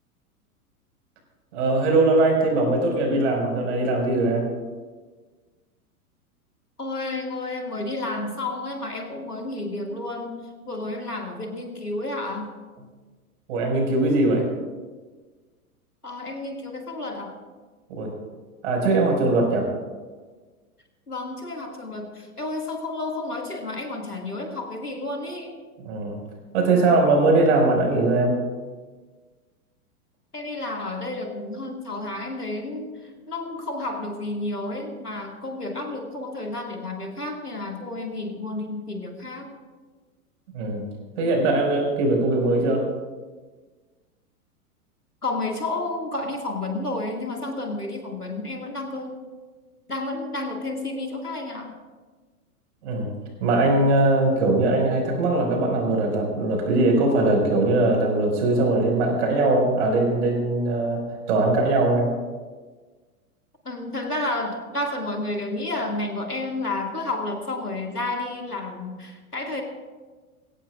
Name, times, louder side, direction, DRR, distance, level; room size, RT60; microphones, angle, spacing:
voice 1, 1.5-4.5 13.5-14.4 17.9-18.1 18.6-19.7 25.8-26.2 26.5-28.4 40.5-40.9 41.2-42.9 52.8-53.1 53.4-61.0 61.3-62.1, right 2 dB, 50° right, 1 dB, 5.4 m, -21 dB
voice 2, 6.8-12.5 16.0-17.4 21.1-25.6 30.3-39.5 45.2-49.2 49.9-51.7 63.6-69.6, left 2 dB, 90° left, 2 dB, 2.3 m, -31 dB
21.5 x 16.5 x 2.5 m, 1.4 s
figure-of-eight pair, 95°, 45 cm